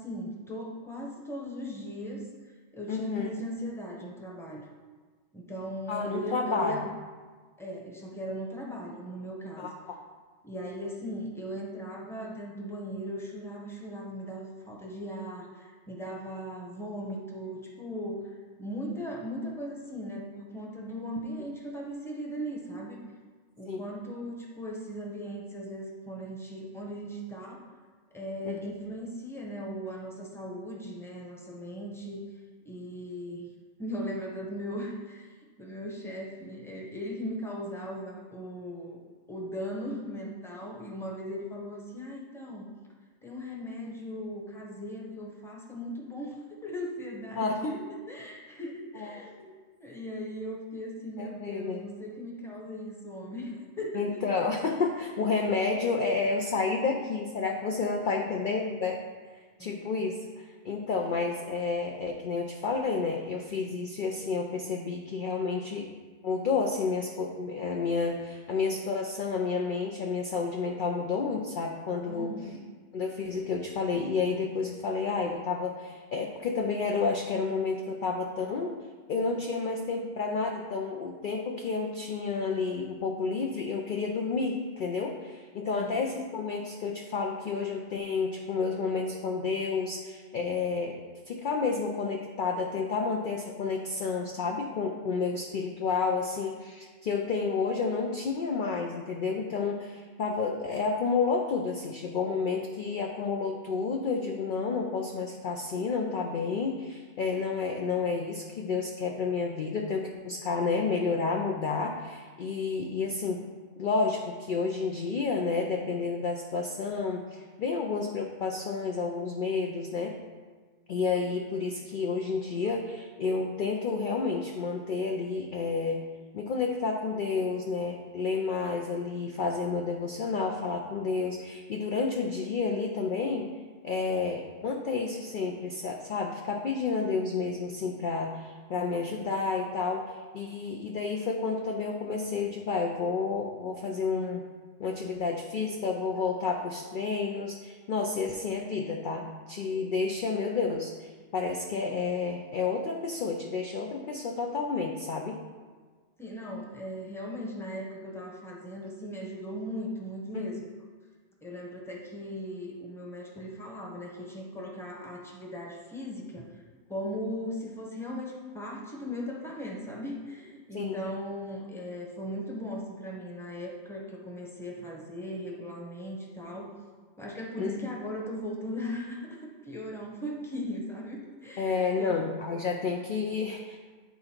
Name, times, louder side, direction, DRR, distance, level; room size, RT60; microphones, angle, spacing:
voice 1, 0.0-2.2 2.7-4.6 5.3-6.8 7.6-9.7 10.4-23.0 23.6-27.6 28.1-32.2 32.6-33.5 33.8-39.0 39.3-42.7 43.2-46.4 46.6-47.8 48.1-49.5 49.8-54.2 58.1-58.2 59.6-59.9 72.0-72.6 85.7-86.0 156.2-160.5 161.4-166.6 166.9-176.7 177.2-179.4 179.6-182.2, equal, ahead, -2 dB, 0.9 m, -38 dB
voice 2, 2.9-3.3 5.9-6.8 9.6-9.7 20.9-21.0 23.7-23.8 28.4-28.6 47.3-47.6 49.0-49.2 51.2-51.9 53.9-59.0 59.6-65.9 66.2-72.3 72.9-78.8 79.1-113.5 113.8-120.2 120.9-126.0 126.3-133.5 133.8-144.5 144.8-155.4 160.3-160.5 170.7-171.0 177.6-177.9 181.6-183.8, left 4 dB, 55° left, 2 dB, 0.6 m, -30 dB
9.6 x 3.8 x 4.4 m, 1.4 s
omnidirectional pair, 1.3 m